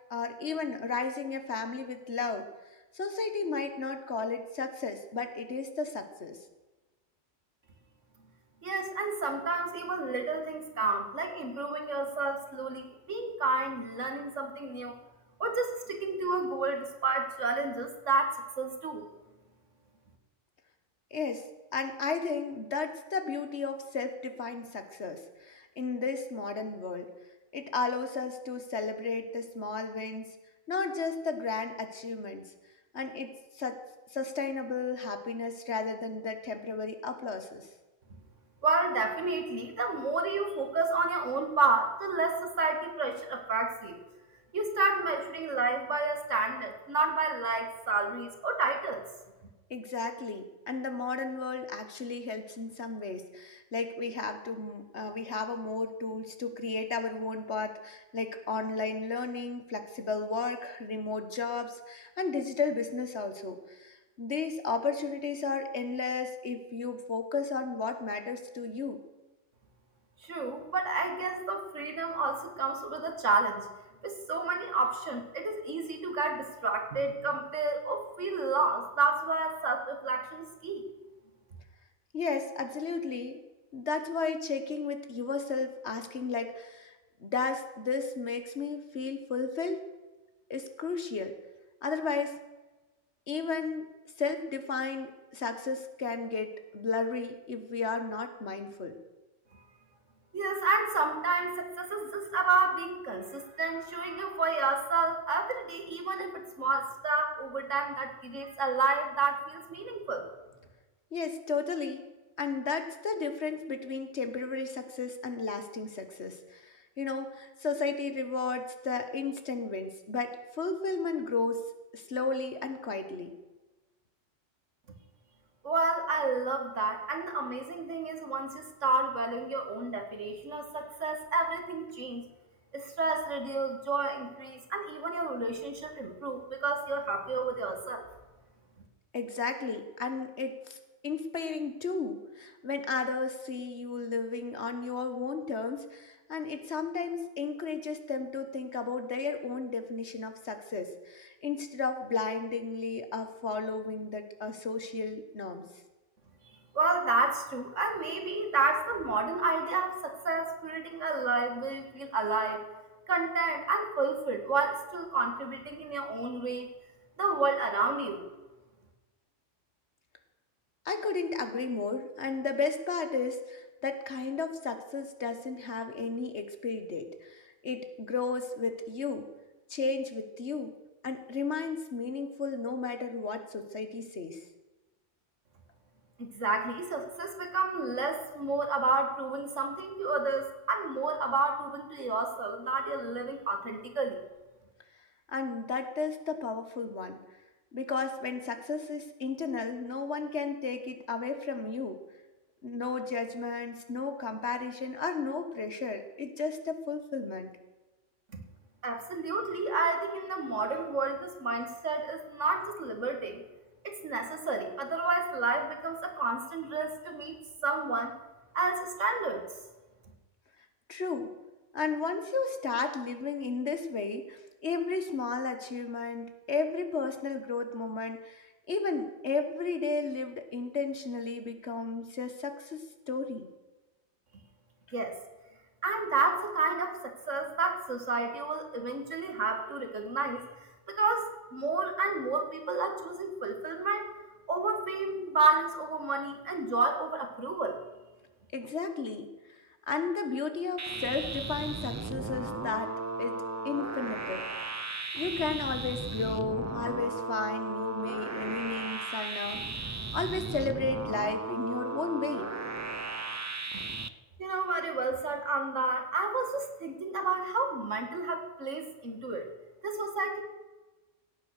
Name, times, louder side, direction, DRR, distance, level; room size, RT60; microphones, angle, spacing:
voice 1, 0.1-2.5 2.9-6.4 21.1-21.5 21.7-27.1 27.5-30.3 30.7-32.4 32.9-33.8 34.1-37.7 49.7-69.0 82.1-83.4 83.7-89.8 90.5-91.3 91.8-92.4 93.3-93.8 94.2-99.0 111.1-112.0 112.4-121.6 121.9-123.3 139.1-140.8 141.0-155.7 170.8-179.3 179.7-180.7 181.0-184.4 195.3-197.2 197.7-202.0 202.6-207.5 220.9-221.3 221.7-233.5 248.5-249.6 249.9-252.9 253.2-254.5 255.1-262.5, left 4 dB, 65° left, 9 dB, 1.6 m, -34 dB
voice 2, 8.6-14.9 15.4-19.1 38.6-44.0 44.5-49.0 70.2-73.7 74.0-80.8 100.3-110.3 125.6-132.2 132.7-138.1 156.7-162.6 163.1-166.7 167.2-168.3 186.2-194.2 208.3-208.4 208.8-213.4 213.8-217.4 217.6-218.1 218.5-219.4 234.9-235.2 235.8-240.4 240.9-244.1 244.5-247.8 264.4-269.5 269.8-270.4, right 3 dB, 85° right, 5 dB, 2.3 m, -30 dB
sound 1, 250.8-264.1, right 3 dB, 25° right, 0.3 m, -36 dB
16.5 x 8.9 x 6.5 m, 1.1 s
omnidirectional pair, 1.2 m